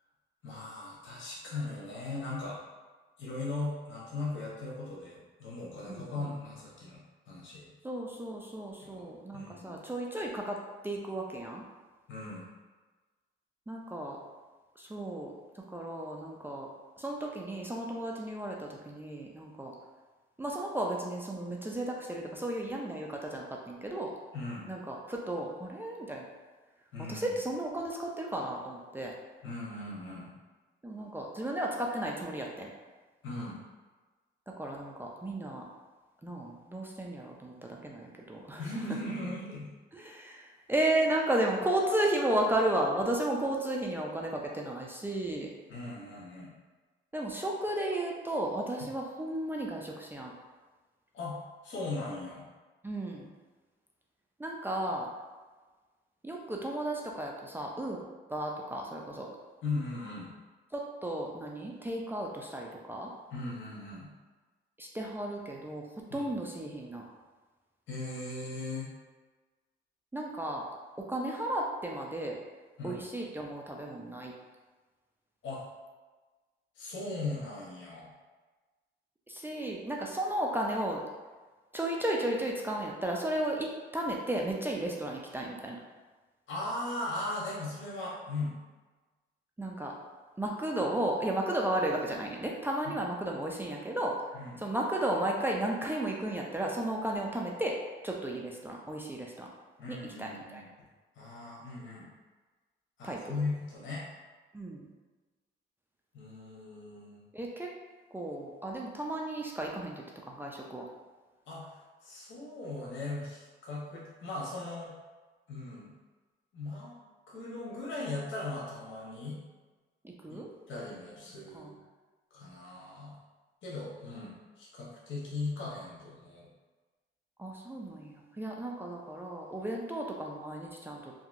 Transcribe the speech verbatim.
まあ、確かにね、なんか、いろいろなんとなくやってることで、どんどんお金かかるもんな、さっきの話。そうそうそうそう。なんかさ、ちょいちょいかかっていくわけやん。うん。なんか、そう、だから、なんか、その時に、その友達に言われた時に、なんか、まあその子は別にそのめっちゃ贅沢してるとかそういう嫌な言い方じゃなかったんやけど、うん。なんか、ふと、あれみたいな。うん。私ってそんなお金使ってるかなと思って、うん。うん。でもなんか自分では使ってないつもりやってん。うん。うん。だからなんかみんな、なあ、どうしてんやろうと思っただけなんやけど。えー、なんかでも交通費もわかるわ。私も交通費にはお金かけてないし、うん。うん。でも食で言うと、私はほんまに外食しやん。あ、そうなんや。うん。なんか、よく友達とかやとさ、ウーバーとか、それこそ、うん。うん。ちょっと何テイクアウトしたりとかうん。うん。うん。してはるけど、ほとんどしいひんな。へえ。なんか、お金払ってまで美味うん。しいって思う食べ物ないあ、そうなんや。し、なんかそのお金をちょいちょいちょいちょい使うんやったら、それをい貯めてめっちゃいいレストラン行きたいみたいな。あーあー、でもそれは、うん。なんか、マクドを、いや、マクドが悪いわけじゃないねんで。たまにはマクドも美味しいんやけど、うん。そのマクドを毎回何回も行くんやったら、そのお金を貯めて、ちょっといいレストラン、美味しいレストランに行きうん。たいみたいなああ、うんうん。あ、タイプ。そういうことね。うん。うーん。え、結構、あ、でもたまにしか行かへんって言ってたか、外食は。あ、そうね。比較的、まあ、その、うん。マクドぐらいやったら、まあ、たまに行行っくたりもするはかな。けど、うん。比較的行かへんと思う。あ。あ、そうなんや。いや、なんかだから、お弁当とかも毎日ちゃんと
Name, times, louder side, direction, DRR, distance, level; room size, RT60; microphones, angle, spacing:
voice 1, 0.4-2.6 3.2-7.7 8.8-9.1 9.3-9.8 12.1-12.4 24.3-24.7 26.9-27.3 29.4-30.3 33.2-33.6 38.6-39.7 45.7-46.5 51.1-51.4 51.6-52.5 59.6-60.3 63.3-64.1 66.1-66.2 67.9-68.9 72.8-73.0 75.4-75.7 76.8-78.1 86.5-88.5 92.8-93.0 94.3-94.6 98.3-98.4 99.8-100.7 101.2-102.1 103.0-104.1 106.1-107.2 111.5-111.7 112.0-114.9 115.5-115.9 116.5-116.9 117.3-119.4 120.3-120.4 120.7-121.8 122.3-123.1 123.6-126.5, left 2 dB, 75° left, -5 dB, 0.9 m, -38 dB
voice 2, 5.9-6.2 7.8-10.6 10.8-11.6 13.7-14.2 14.8-15.3 15.7-16.7 17.0-19.7 20.4-24.1 24.7-26.3 27.1-29.1 30.8-32.7 34.6-35.6 36.2-38.6 39.9-45.5 47.1-50.3 52.8-53.3 54.4-55.1 56.2-58.0 58.3-59.3 60.7-63.1 64.8-65.9 66.1-67.1 70.1-70.7 71.0-72.4 72.8-74.3 79.3-81.0 81.7-85.8 89.6-89.9 90.4-94.1 94.6-97.7 98.0-99.5 99.9-100.6 103.0-103.3 104.5-104.9 107.3-107.7 108.1-110.8 120.0-120.5 121.5-121.8 127.4-131.1, right 1 dB, 10° right, -2 dB, 0.4 m, -34 dB
2.8 x 2.5 x 2.5 m, 1.3 s
cardioid pair, 90°, 20 cm